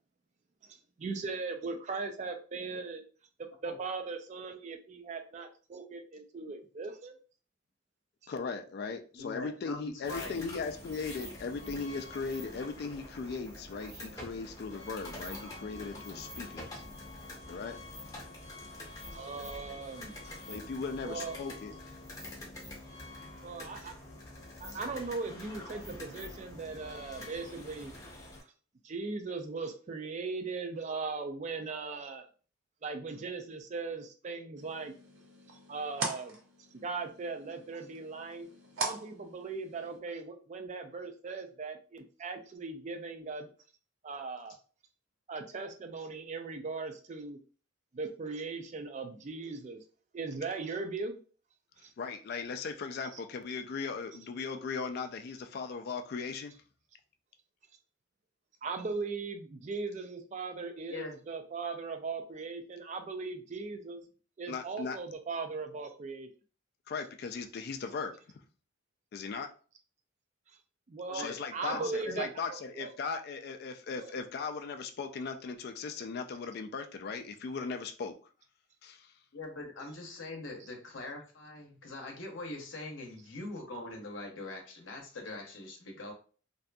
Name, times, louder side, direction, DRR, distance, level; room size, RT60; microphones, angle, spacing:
voice 1, 0.6-3.0 3.6-7.1 16.7-16.8 19.1-20.4 21.0-21.3 23.4-23.9 24.6-27.9 28.8-32.3 32.8-34.9 35.5-36.4 36.7-38.5 38.8-43.5 44.0-44.6 45.3-47.4 47.9-49.8 50.1-51.2 51.8-51.9 53.1-53.2 58.6-64.0 64.4-66.3 70.9-71.3 71.5-72.9 74.0-74.1, right 4 dB, 35° right, 6 dB, 0.3 m, -39 dB
voice 2, 8.3-16.7 17.5-17.8 20.5-21.7 52.0-56.5 64.5-65.0 66.9-68.1 69.1-69.5 71.1-78.1 78.8-79.1, left 5 dB, 50° left, 6 dB, 0.3 m, -38 dB
voice 3, 9.1-10.4 60.9-61.1 71.1-72.3 79.3-86.1, left 2 dB, 70° left, 1 dB, 0.7 m, -42 dB
sound 1, 10.0-28.4, left 2 dB, 15° left, 0.7 m, -46 dB
sound 2, 34.6-40.0, right 3 dB, 75° right, 0.6 m, -42 dB
2.6 x 2.4 x 2.2 m, 0.39 s
head